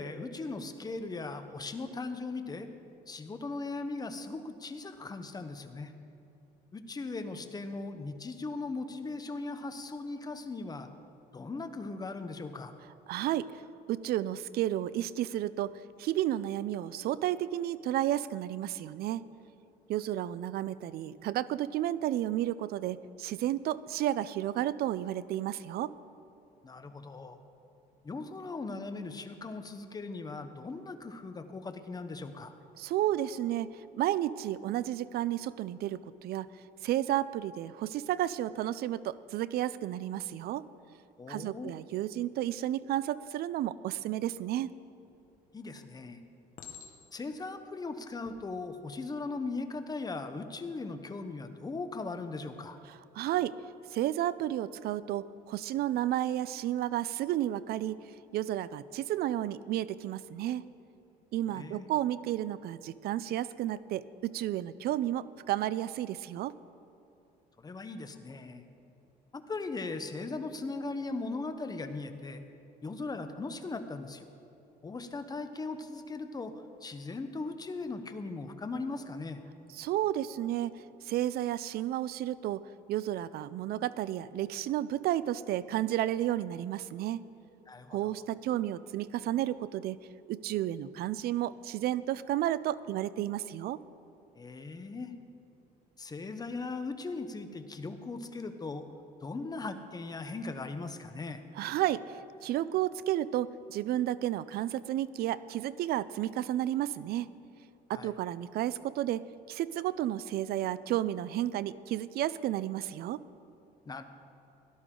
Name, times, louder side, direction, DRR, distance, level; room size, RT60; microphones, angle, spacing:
voice 1, 0.0-2.7 3.1-5.9 6.7-10.9 11.3-12.7 26.6-27.4 28.0-32.5 41.2-41.7 45.5-46.2 47.1-52.8 61.5-61.9 67.6-68.6 69.3-72.4 72.8-74.2 74.8-76.5 76.8-79.4 87.7-88.2 94.4-95.1 96.0-98.9 99.2-101.4 107.9-108.1 113.9-114.0, left 3 dB, 25° left, 8 dB, 0.9 m, -39 dB
voice 2, 13.1-13.5 13.9-19.2 19.9-25.9 32.8-36.5 36.8-40.6 41.3-44.7 53.1-53.5 53.9-58.0 58.3-60.6 61.3-66.5 79.7-80.7 81.1-82.6 82.9-87.2 87.9-90.0 90.3-93.8 101.6-107.3 107.9-113.2, right 13 dB, 70° right, 17 dB, 0.5 m, -32 dB
Chink clink, 45.1-45.6 46.6-47.4 48.1-48.4, left 7 dB, 55° left, 1.5 m, -49 dB
17.0 x 12.0 x 3.8 m, 2.8 s
cardioid pair, 110°, 17 cm